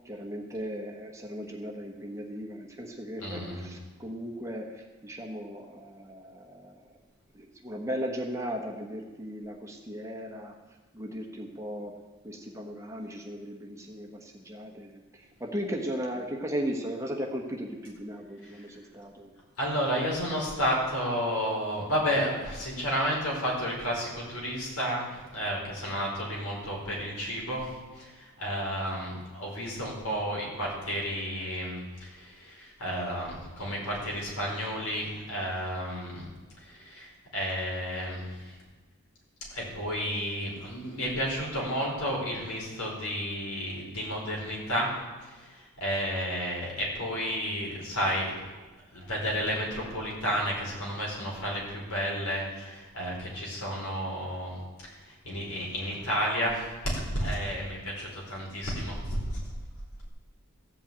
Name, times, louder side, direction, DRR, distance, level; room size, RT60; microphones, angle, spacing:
voice 1, 0.0-6.8 7.3-12.0 12.2-19.3, equal, 15° right, 1 dB, 1.2 m, -37 dB
voice 2, 3.2-3.7 19.6-36.2 36.6-38.6 39.5-45.0 45.2-48.3 48.9-59.4, equal, 85° left, -3 dB, 4.8 m, -32 dB
14.5 x 5.7 x 8.7 m, 1.3 s
head